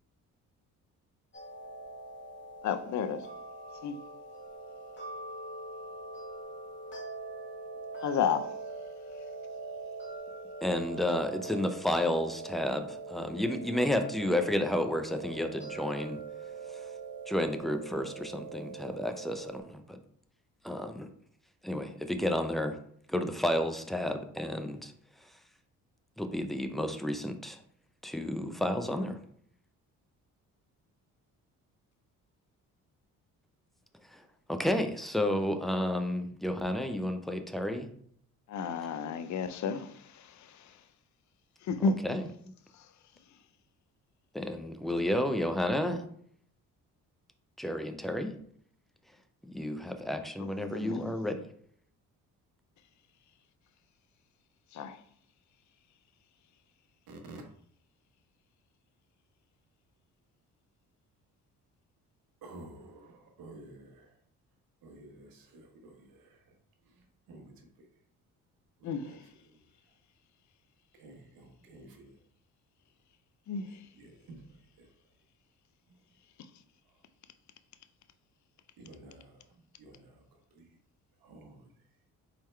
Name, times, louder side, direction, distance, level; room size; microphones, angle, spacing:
sound 1, 1.3-19.6, right 3 dB, 30° left, 1.8 m, -43 dB
voice 1, 2.6-3.2 3.8-3.9 8.0-8.5 38.5-39.9 41.7-41.9 50.4-51.1 54.7-55.0 68.8-69.0 73.5-73.7, left 5 dB, 55° left, 0.6 m, -31 dB
voice 2, 10.6-16.2 17.3-20.0 20.6-21.1 21.6-22.8 23.1-24.9 26.2-27.6 28.0-29.2 34.5-37.9 41.8-42.3 44.3-46.0 47.6-48.3 49.4-51.4, left 1 dB, ahead, 0.6 m, -31 dB
voice 3, 57.1-57.4 62.4-64.2 64.8-66.4 66.8-67.9 68.8-69.6 70.9-72.2 73.7-74.9 75.9-76.0 76.9-77.0 78.8-80.2 80.5-80.7 81.2-81.7, right 2 dB, 75° right, 1.1 m, -52 dB
4.3 x 3.8 x 3.2 m
supercardioid pair, 75°, 35 cm